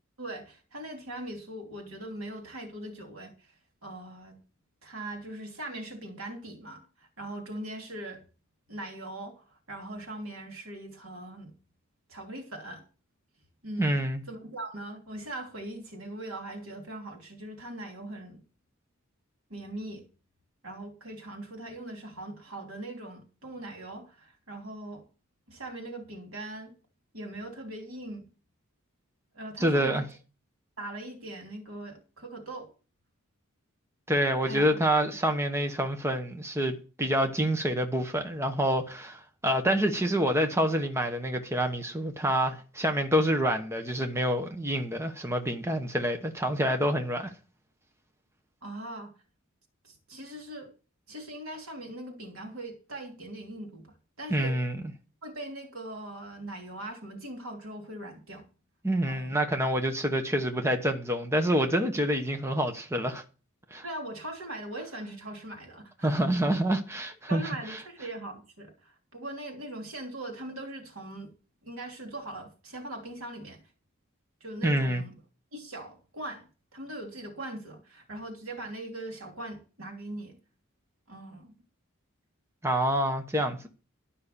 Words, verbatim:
对，它那个提拉米苏，我觉得没有太多的酒味，呃，它就是下面是饼干底嘛，然后中间是奶油，然后上面是一层巧克力粉。嗯，嗯，怎么讲呢？我现在回忆起那个味道，还是觉得非常好吃，就是它奶油很绵密，然后可以尝出它用的是好好的那种动物奶油，然后下面那个饼干也没有特别硬，呃，它是的，上面打了一点那个可可豆，对，我觉得对它上面那一层粉是比较精髓的部分，然后，呃，但是其实我在超市里买的那个提拉米苏，它下面都是软的，就是没有硬的，什么饼干之类的，尝起来都很软。啊，其实是其实应该上面那个饼干会带一点点硬度吧，但是嗯会被那个奶油啊什么浸泡之后会软掉。嗯，那可能我就吃的确实不太正宗，但是我真的觉得已经很好吃了。对啊，我超市买的，我也喜欢吃超市买的，超市买的确实也好吃。不过那那种现做的，他们都是从应该是做好了，先放到冰箱里面，就那种嗯一小罐，他们都有自己的罐子，然后直接把那个小罐拿给你。嗯，啊，这样子。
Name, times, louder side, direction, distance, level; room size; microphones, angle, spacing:
voice 1, 0.2-3.3 3.8-4.4 4.8-8.2 8.7-11.5 12.1-12.8 13.6-14.0 14.3-18.4 19.5-20.0 20.6-25.0 25.5-26.7 27.1-28.3 29.3-30.0 30.8-32.7 34.5-34.8 48.6-49.1 49.8-50.7 51.1-54.6 55.2-58.4 59.0-59.4 63.8-66.2 67.3-71.3 71.6-73.6 74.4-75.1 75.5-76.4 76.7-80.4 81.1-81.5, right 1 dB, 85° right, 3.1 m, -40 dB
voice 2, 13.8-14.2 29.6-30.0 34.1-47.3 54.3-54.8 58.8-63.2 63.7-63.8 66.0-67.8 74.6-75.0 82.6-83.7, equal, 15° right, 1.0 m, -27 dB
12.0 x 5.7 x 6.9 m
head